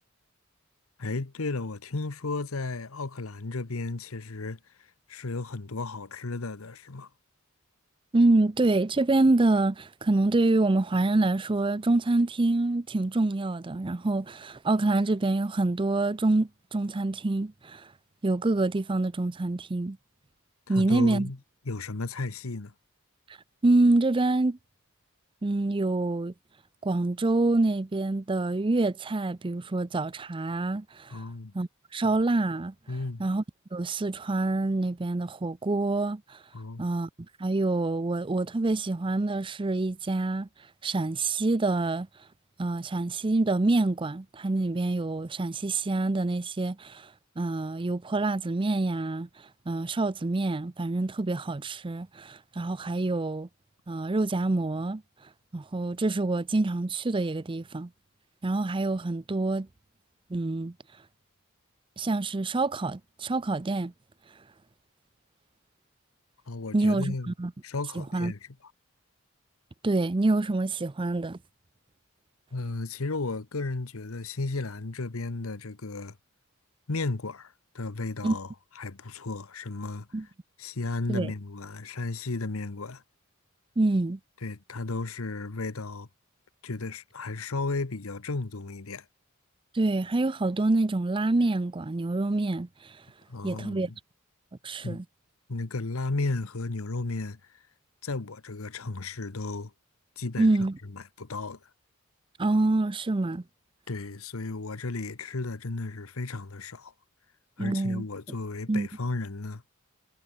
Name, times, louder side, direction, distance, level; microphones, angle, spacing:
voice 1, 1.0-4.6 5.1-7.1 20.7-21.4 21.6-22.7 31.1-31.5 32.9-33.3 36.5-36.9 66.5-67.3 67.6-68.4 72.5-76.2 76.9-78.5 78.8-80.1 80.6-83.0 84.4-86.1 86.6-89.0 93.3-93.9 94.8-95.0 95.5-97.4 98.0-99.7 100.2-100.5 100.9-101.7 103.9-106.9 107.6-109.6, left 3 dB, 75° left, 1.1 m, -34 dB
voice 2, 8.1-17.9 18.2-20.0 20.7-21.3 23.6-24.6 25.4-26.3 26.8-31.2 31.5-32.7 33.2-33.4 33.7-36.4 36.8-37.1 37.4-40.5 40.8-42.1 42.6-47.1 47.4-53.5 53.9-55.0 55.5-57.9 58.4-59.7 60.3-60.7 62.0-63.9 66.7-67.5 68.0-68.3 69.8-71.4 78.2-78.4 80.1-80.3 81.1-81.3 83.8-84.2 89.7-93.0 93.4-93.9 94.6-95.0 100.4-100.7 102.4-103.4 107.6-108.0 108.7-108.9, right 2 dB, 25° right, 0.5 m, -26 dB
head